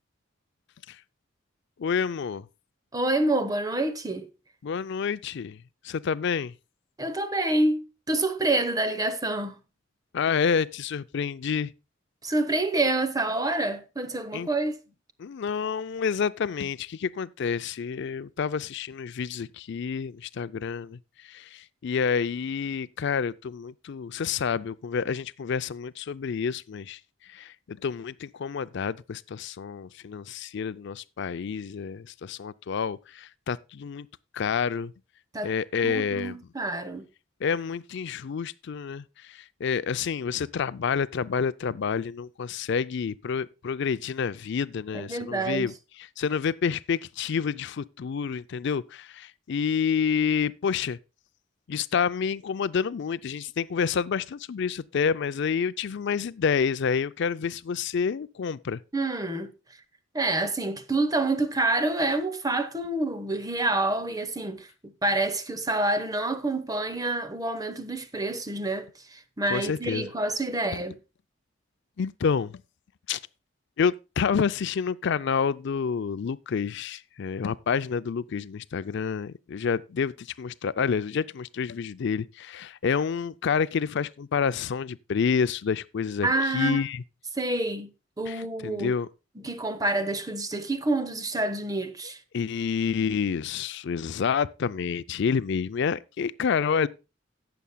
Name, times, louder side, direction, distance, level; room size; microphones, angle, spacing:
voice 1, 1.8-2.5 4.6-5.6 5.8-6.5 10.1-11.7 14.3-14.5 15.2-21.0 21.2-27.0 27.3-34.1 34.3-34.9 35.4-36.4 37.4-45.7 46.2-51.0 51.7-58.8 69.5-70.1 72.0-72.5 73.1-73.2 73.8-86.3 86.5-87.0 88.3-89.1 92.3-96.9, left 6 dB, 60° left, 0.4 m, -28 dB
voice 2, 2.9-4.3 7.0-9.6 12.2-14.8 35.3-35.5 35.8-37.1 44.9-45.7 58.9-59.5 60.1-71.0 86.2-86.8 87.3-87.9 88.2-88.9 89.4-92.2, right 2 dB, 20° right, 1.0 m, -27 dB
17.5 x 6.9 x 2.2 m
head